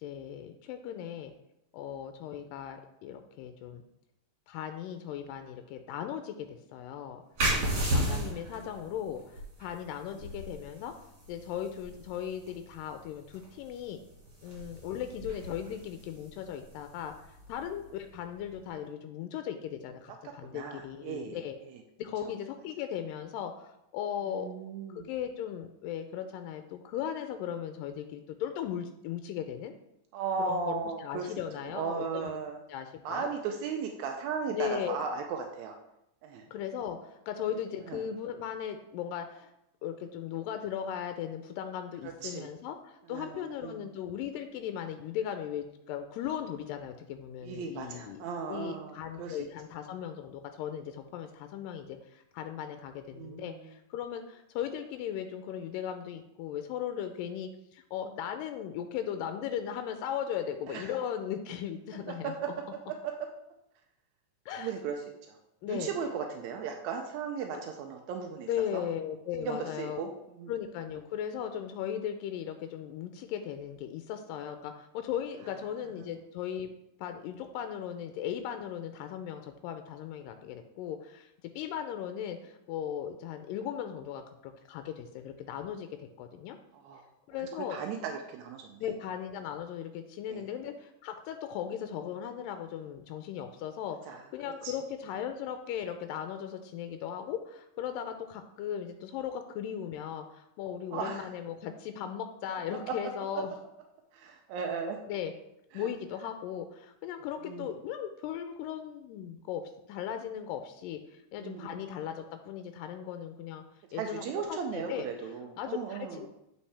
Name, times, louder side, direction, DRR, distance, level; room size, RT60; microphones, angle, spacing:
voice 1, 0.0-1.3 1.7-3.8 4.5-7.2 7.6-10.9 11.3-14.0 14.4-21.6 22.0-24.5 24.9-29.7 30.4-32.4 32.7-33.3 34.5-35.0 36.5-39.5 39.8-48.2 48.5-62.3 64.5-64.7 65.6-65.9 68.5-70.1 70.5-76.7 77.0-86.6 87.3-87.8 88.8-103.5 105.1-105.3 105.7-109.6 109.9-113.6 113.9-115.1 115.6-116.3, left 9 dB, 85° left, 7 dB, 2.2 m, -37 dB
sound 1, 7.4-18.7, right 1 dB, 50° right, 3.1 m, -36 dB
voice 2, 8.0-8.8 20.5-21.4 21.7-21.8 24.3-25.1 30.1-31.3 31.7-32.6 33.0-35.8 36.2-36.5 37.9-38.0 42.0-42.5 43.1-43.8 47.4-49.4 53.1-53.6 60.7-60.9 62.2-62.3 63.0-63.1 64.6-65.0 65.3-65.4 65.7-68.8 69.4-70.5 76.0-76.1 86.7-87.0 87.4-88.8 90.3-90.5 94.1-94.2 94.6-94.7 100.9-101.3 104.1-105.0 105.7-105.9 107.4-107.7 111.4-111.8 113.9-116.3, right 6 dB, 80° right, 3 dB, 1.7 m, -36 dB
8.3 x 5.4 x 3.3 m, 0.83 s
omnidirectional pair, 3.9 m